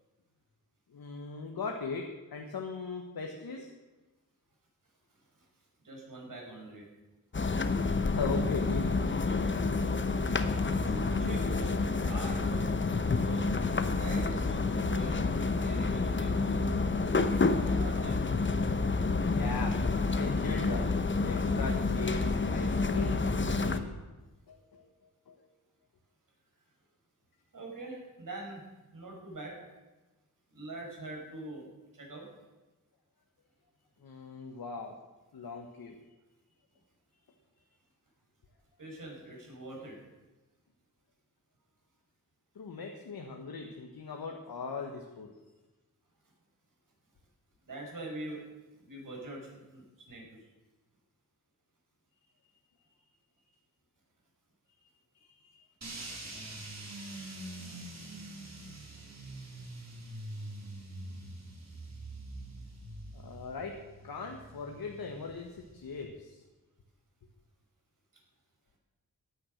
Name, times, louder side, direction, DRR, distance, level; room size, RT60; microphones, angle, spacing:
voice 1, 0.9-2.0 2.3-3.7 8.1-8.9 19.3-19.7 20.0-20.9 21.2-24.2 24.5-24.9 25.3-25.4 34.0-34.9 35.3-36.0 42.5-45.3 55.1-55.6 63.1-63.7 64.0-66.4, left 4 dB, 85° left, 2 dB, 1.5 m, -39 dB
voice 2, 5.8-6.9 10.7-12.8 13.2-13.5 13.9-17.3 17.6-18.2 27.5-29.7 30.5-32.4 38.8-40.0 47.7-50.5, right 1 dB, 65° right, -1 dB, 5.4 m, -44 dB
sound 1, 7.3-23.8, left 3 dB, 35° left, 0.9 m, -29 dB
sound 2, 55.8-66.0, right 1 dB, 50° right, 3.4 m, -45 dB
15.5 x 9.8 x 6.6 m, 1.1 s
wide cardioid pair, 110°, 35 cm